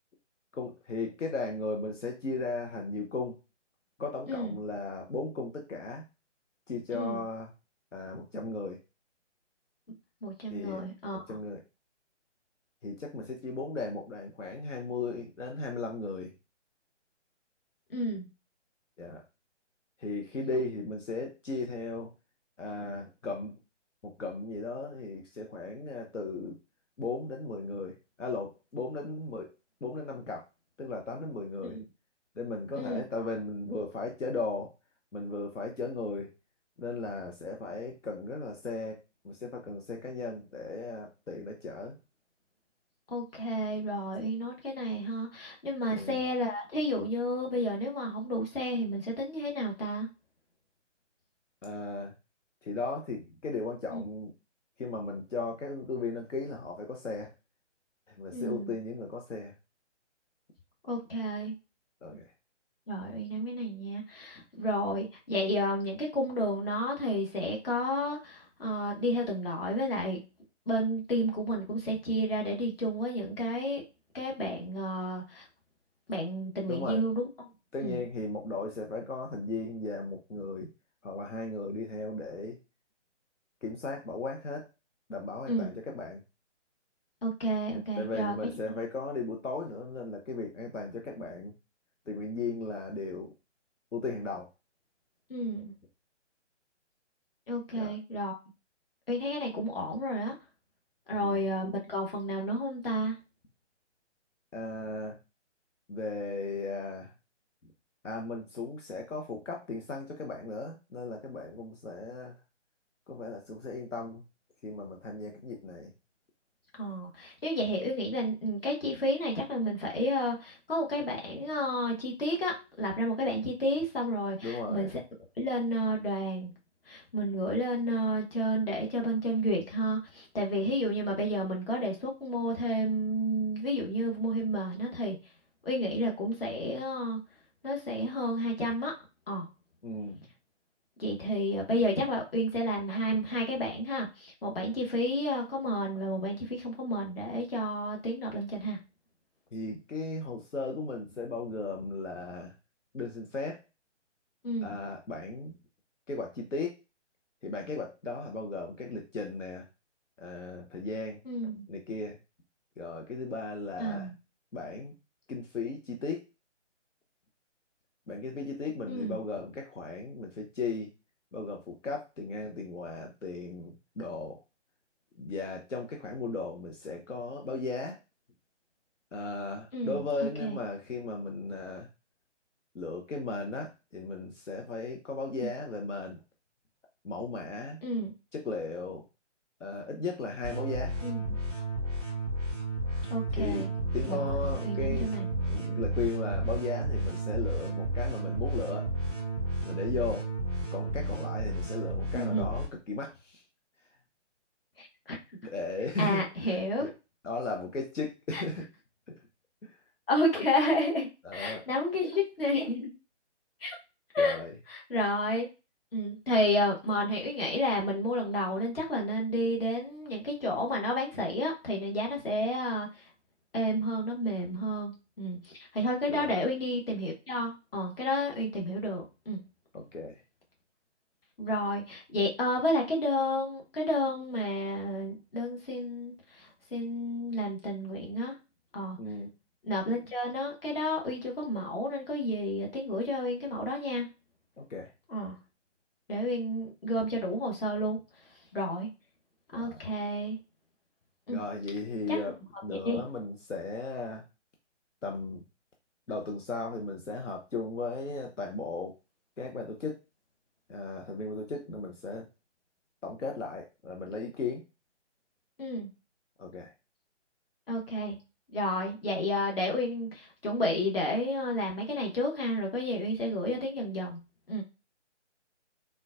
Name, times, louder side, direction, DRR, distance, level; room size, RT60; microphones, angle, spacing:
voice 1, 0.5-3.4 4.0-6.0 6.7-7.5 7.9-8.8 10.5-10.8 11.1-11.6 12.8-16.3 19.0-19.2 20.0-22.1 22.6-23.6 24.0-26.6 27.0-29.5 29.8-30.5 30.8-31.8 32.4-34.7 35.1-36.3 36.8-42.0 45.9-46.2 51.6-52.1 52.6-54.3 54.8-57.3 58.1-59.5 62.0-62.3 76.7-77.0 77.7-80.7 81.0-82.6 83.6-84.7 85.1-86.2 87.9-91.5 92.1-93.3 93.9-94.5 97.7-97.9 101.1-101.4 104.5-105.2 105.9-107.1 107.6-107.7 108.0-112.4 113.1-114.2 114.6-115.9 124.4-124.9 139.8-140.2 149.5-152.5 152.9-153.6 154.6-155.5 156.1-156.8 157.4-159.7 160.2-161.2 161.7-162.2 162.8-164.1 164.5-164.9 165.3-166.2 168.1-170.9 171.3-174.4 175.2-178.0 179.1-181.9 182.7-186.2 187.0-187.8 188.3-189.0 189.6-190.9 193.3-193.7 193.9-195.1 195.4-198.9 199.6-200.3 200.7-203.4 205.4-206.9 207.2-208.6 209.6-209.8 211.2-211.6 214.2-214.5 226.1-226.3 229.7-230.2 239.0-239.3 244.6-244.9 249.5-249.8 251.3-252.4 252.6-254.2 255.0-255.4 256.1-258.9 259.4-260.0 260.7-262.3 263.0-264.6 266.4-266.7, left 3 dB, 80° left, 1 dB, 0.7 m, -36 dB
voice 2, 6.9-7.2 10.2-11.4 17.9-18.2 31.7-31.8 32.8-33.0 43.1-50.1 53.9-54.0 58.3-58.7 60.9-61.5 62.9-70.2 70.7-73.8 74.1-75.5 76.1-77.2 77.8-78.0 85.5-85.7 87.2-88.4 95.3-95.7 97.5-98.4 99.1-100.3 101.1-103.2 116.8-125.0 125.4-126.5 126.9-135.2 135.6-137.2 137.6-138.9 139.3-139.5 141.0-148.8 154.4-154.8 161.2-161.6 163.8-164.1 168.9-169.2 179.7-180.0 180.4-180.6 185.4-185.5 187.8-188.1 191.0-191.3 193.1-193.7 194.1-194.4 194.6-195.3 202.1-202.5 204.8-205.2 206.0-206.9 208.3-208.4 210.1-212.9 213.6-213.8 214.1-214.4 214.7-215.5 215.9-223.1 223.5-229.4 231.4-238.4 238.7-239.0 239.6-244.1 245.1-245.4 246.1-248.0 248.2-248.9 249.5-250.4 251.3-251.4 252.1-252.2 252.7-253.0 265.6-265.9 267.7-268.2 268.5-274.2 274.5-274.6, equal, 50° left, 0 dB, 1.1 m, -31 dB
sound 1, 190.4-202.6, right 1 dB, ahead, 0.6 m, -32 dB
3.7 x 2.2 x 2.5 m, 0.28 s
figure-of-eight pair, 145°, 36 cm